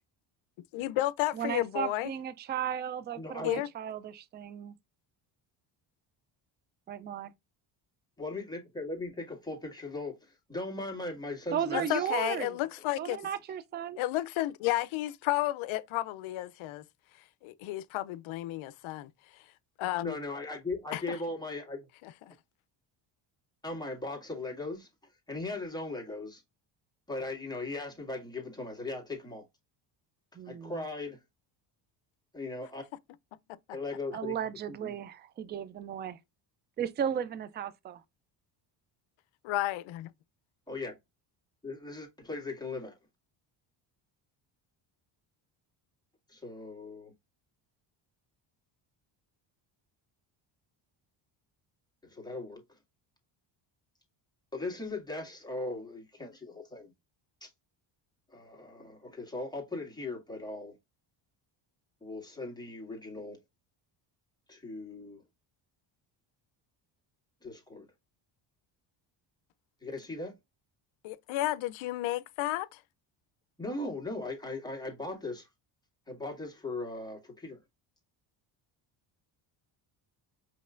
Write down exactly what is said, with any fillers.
You built that for when your I stopped boy? being a child, I no, put away childish things. Right, Malak? Well, let me, let, let me take a full picture, though. Don't mind my, my son's... Those are yours. Okay. It looks like Those it's... not your son. It looks... In, yeah, he's probably... It probably is his. He's probably blaming his son. Um, no, no, I, I, gave, I gave all my... I found my box of Legos, and he has his own Legos. But, I, you know, he asked me if I can give it to him. I said, yeah, I'll take them all. Mm. I cried. You know, I, the Legos... Allegedly, he gave them away. They still live in his house, though. Right. Oh, yeah. This, this is the place they can live at. So... So that'll work. So this is a desk. Oh, you can't see the whole thing. Uh, okay, so I'll, I'll put it here, but I'll... We'll send the original to Discord. You guys see that? Yeah, did you make that? No, no, I I, I bought this. I bought this for uh, for Peter.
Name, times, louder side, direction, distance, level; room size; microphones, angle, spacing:
voice 1, 0.7-2.1 3.4-3.7 11.7-13.2 14.0-16.8 17.4-19.1 19.8-20.1 20.9-21.2 22.0-22.1 39.4-40.1 71.0-72.8, left 15 dB, 70° left, 0.6 m, -32 dB
voice 2, 1.3-4.8 6.9-7.3 11.5-12.6 13.0-14.0 30.4-30.8 34.1-36.2 36.8-38.0, right 9 dB, 25° right, 0.3 m, -35 dB
voice 3, 3.2-3.5 8.2-12.1 20.0-21.9 23.6-24.9 25.3-26.4 27.1-29.5 30.5-31.2 32.3-32.8 33.7-34.3 34.8-35.0 40.7-41.0 41.6-42.9 46.3-47.1 52.1-52.8 54.5-56.9 57.4-57.5 58.3-60.8 62.0-63.4 64.5-65.2 67.4-67.9 69.8-70.3 73.6-75.5 76.1-77.6, left 2 dB, 10° left, 1.9 m, -38 dB
5.2 x 3.1 x 2.4 m
cardioid pair, 105°, 49 cm